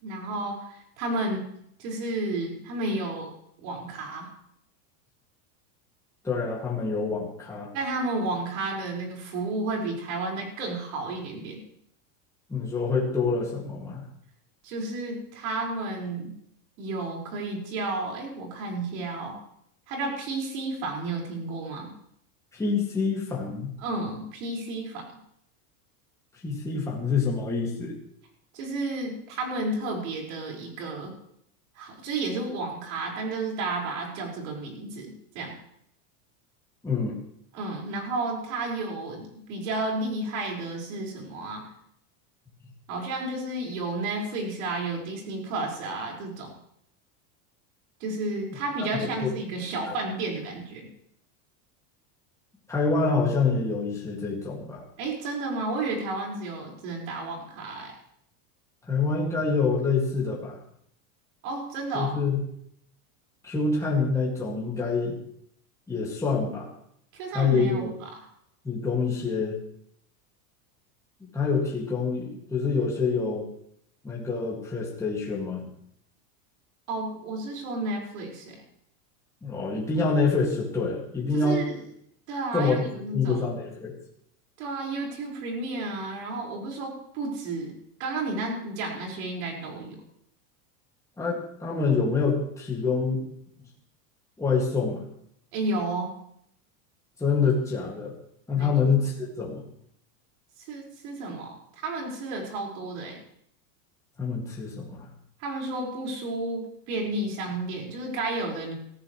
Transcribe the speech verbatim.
然后他们就是他们有网咖。对啊，他们有网咖。但他们网咖的那个服务会比台湾再更好一点点。你说会多了什么吗？就是他们有可以叫，哎，我看一下哦，它叫 P C 房，你有听过吗 ？P C 房。嗯 ，P C 房。P C 房是什么意思？就是他们特别的一个，就是也是网咖，但就是大家把它叫这个名字这样。嗯。嗯，然后它有比较厉害的是什么啊？好像就是有 Netflix 啊，有 Disney Plus 啊这种，就是它比较像是一个小饭店的感觉。台湾好像也有一些这种吧？哎，真的吗？我以为台湾只有只能打网咖哎。台湾应该也有类似的吧？哦，真的哦。就是 Q Time 那种应该也算吧。Q Time 没有吧？提供一些。他有提供，不是有些有那个 PlayStation 吗？哦，我是说 Netflix 哎、欸。哦，一定要 Netflix 就对了，一定要。对啊，这么你不上 Netflix。对啊 ，YouTube Premium 啊，然后我不是说不止，刚刚你那你讲那些应该都有。啊，他们有没有提供外送啊？哎、欸、有。真的假的？那他们是吃什么？吃吃什么？他们吃的超多的哎。他们吃什么？他们说不输便利商店，就是该有的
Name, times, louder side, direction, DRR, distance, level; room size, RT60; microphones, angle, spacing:
voice 1, 0.0-1.5 1.8-3.3 3.6-4.3 7.7-11.6 14.6-16.3 16.8-19.4 19.9-21.9 23.8-25.1 28.5-31.1 31.8-35.5 37.5-41.7 42.9-46.5 48.0-50.9 55.0-57.9 61.4-62.1 67.1-67.9 76.9-78.6 81.3-81.8 82.3-83.4 84.6-87.7 88.0-90.0 95.5-96.1 98.5-98.7 100.7-103.2 105.4-108.7, right 2 dB, 60° right, -1 dB, 5.4 m, -32 dB
voice 2, 6.2-7.7 12.5-14.1 22.5-23.7 26.4-28.0 36.8-37.2 48.8-49.3 49.9-50.0 52.7-54.8 58.9-60.5 61.9-62.4 63.4-65.2 65.9-66.7 67.3-67.9 68.6-69.6 71.2-73.5 74.0-75.7 79.4-81.6 82.5-82.8 83.1-83.9 91.2-93.2 94.4-95.0 97.2-98.1 98.5-99.6 104.2-105.1, left 4 dB, 5° left, -4 dB, 2.2 m, -26 dB
18.0 x 14.5 x 3.3 m, 0.71 s
supercardioid pair, 160°, 45 cm